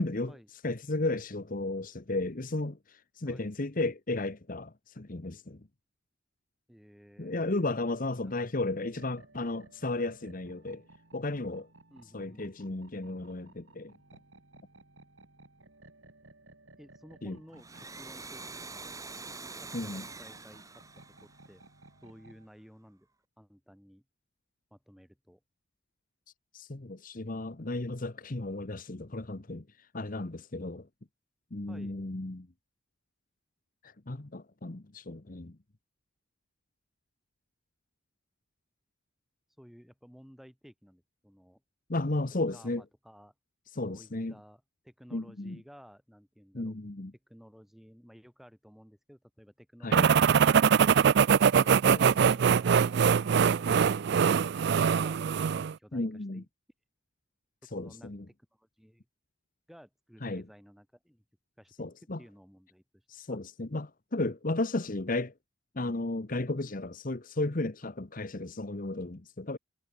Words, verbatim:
なんだ、4はい。つかいつつぐらい仕事をしてて、で、その全てにはい。ついて描いてた作品ですね。いや、ウーバーとアマゾンはその代表例が一番、あの、伝わりやすい内容で、他にもうんうんそういう低知人間のものをやってて、っえ、そのていう。本の結論というか、作者がうん。伝えたいかったことってどういう内容なんですか？簡単にまとめると。そうですし、今、内容ざっくり今思い出してると、これ本当に、あれなんですけど、うーはい。ん、何だったんでしょうね。そういうやっぱ問題提起なんです。そのまあまあ、そうですね。ガーマとか、そういっそうですね。たテクノロジーうん、が、なんて言うんうだろう。ん、テクノロジー、まあ、よくあると思うんですけど、例えばテクノロジーはい。が発達して、で、そのテクノロジーがどんどんどんどん巨う大化していっん、て、そこのそうですね。なテクノロジーが作る経はい。済の中で二極化してそうです。いくっていうまあ、のを問題として。そうですね。まあ、多分、私たち外、あの、外国人は多分そういう、そういうふうな多分解釈でそのようだと思うんですけど、多分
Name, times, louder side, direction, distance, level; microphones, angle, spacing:
voice 1, 0.0-0.3 0.6-5.7 7.2-10.8 11.1-11.7 12.1-14.0 17.2-17.4 19.7-20.0 26.5-30.9 31.5-32.5 33.8-35.6 41.9-42.8 43.7-44.3 45.1-45.6 46.5-47.1 49.8-50.1 51.9-52.0 55.9-56.4 57.7-58.3 60.2-60.5 61.8-62.2 63.1-65.3 65.7-69.6, left 2 dB, 45° left, 1.1 m, -34 dB
voice 2, 6.7-7.8 8.2-8.3 11.9-12.4 16.8-19.0 19.4-20.8 21.2-21.6 22.0-23.1 23.4-24.0 24.7-25.4 31.7-32.0 39.6-41.6 42.5-43.3 43.8-46.7 47.3-50.3 55.5-56.1 56.3-56.5 57.6-59.1 59.7-61.2 61.6-61.9 62.2-63.0 63.3-63.4, equal, ahead, 7.3 m, -55 dB
sound 1, 8.7-22.5, right 2 dB, 85° right, 4.7 m, -58 dB
Domestic sounds home sounds, 17.5-22.0, right 3 dB, 15° right, 3.8 m, -45 dB
sound 2, 49.9-55.7, right 7 dB, 60° right, 0.4 m, -23 dB
head